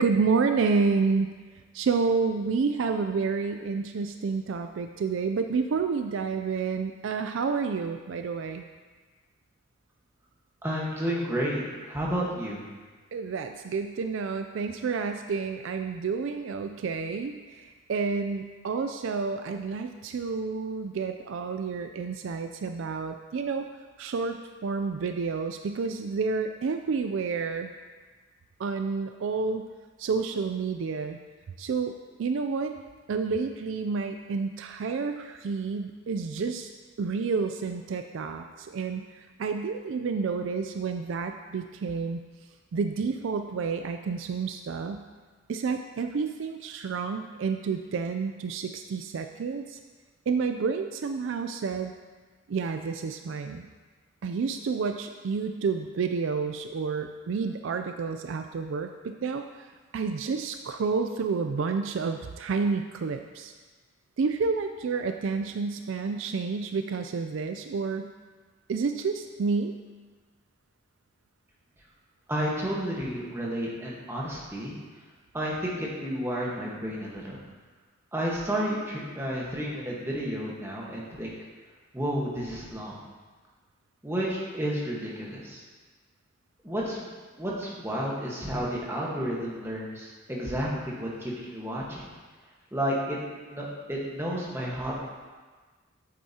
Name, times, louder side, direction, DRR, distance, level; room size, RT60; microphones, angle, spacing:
voice 1, 0.0-1.3 1.7-8.6 13.1-23.7 24.0-27.7 28.6-29.7 30.0-31.2 31.6-31.9 32.2-32.7 33.1-36.7 37.0-42.2 42.7-45.0 45.5-49.8 50.3-51.9 52.5-53.7 54.2-59.7 59.9-63.5 64.2-68.1 68.7-69.8, right 5 dB, 65° right, 6 dB, 0.4 m, -29 dB
voice 2, 10.6-12.6 72.3-74.7 75.3-77.4 78.1-81.3 81.9-83.0 84.0-85.6 86.6-87.1 87.4-92.1 92.7-93.2 93.4-95.0, equal, 10° right, -5 dB, 1.3 m, -31 dB
8.9 x 7.6 x 2.8 m, 1.4 s
head